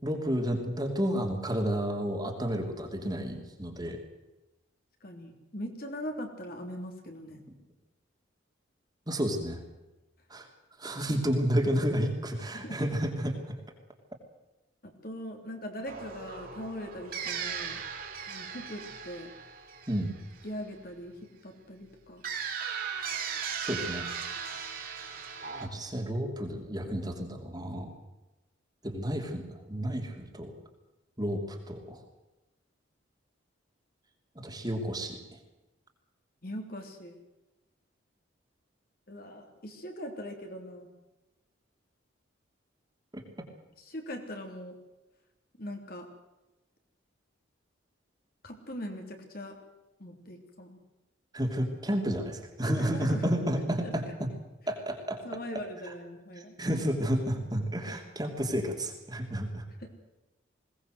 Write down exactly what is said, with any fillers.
ロープだ、だと、あの、体を温めることはできないので、確かに。めっちゃ長かったら編めますけどね。まあ、そうですね。どんだけ長いく。あと、なんか誰かが倒れたりしても、あのくくってうん。引き上げたり引っ張ったりとか。そうですね。まあ、実際ロープで役に立つんだろうな。でもナイフ、ナイフとロープと、あと火起こし。火起こし。うわ、一週間やったらいいけどな。一週間やったらもう、なんか、カップ麺めちゃくちゃ持っていくかも。キャンプじゃないですか。確かに。サバイバルじゃないの。はい。キャンプ生活。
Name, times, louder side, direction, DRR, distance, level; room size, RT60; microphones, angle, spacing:
voice 1, 0.0-4.0 9.1-9.6 10.3-10.5 10.8-13.6 19.9-20.2 23.6-24.1 25.6-27.9 28.8-30.5 31.2-32.0 34.3-35.2 43.1-43.2 51.3-54.3 54.7-55.2 56.6-59.6, equal, 20° right, 3 dB, 3.0 m, -31 dB
voice 2, 5.0-7.4 12.6-12.8 14.8-17.8 18.3-19.3 20.4-22.2 36.4-37.2 39.1-40.9 43.8-44.8 45.6-46.1 48.4-49.6 50.0-50.8 52.6-53.4 53.8-53.9 55.2-56.5 59.8-59.9, equal, 50° left, 3 dB, 3.4 m, -41 dB
sound 1, 15.8-20.7 22.2-25.7, right 6 dB, 45° right, 2.9 m, -37 dB
21.5 x 18.5 x 7.9 m, 1.0 s
head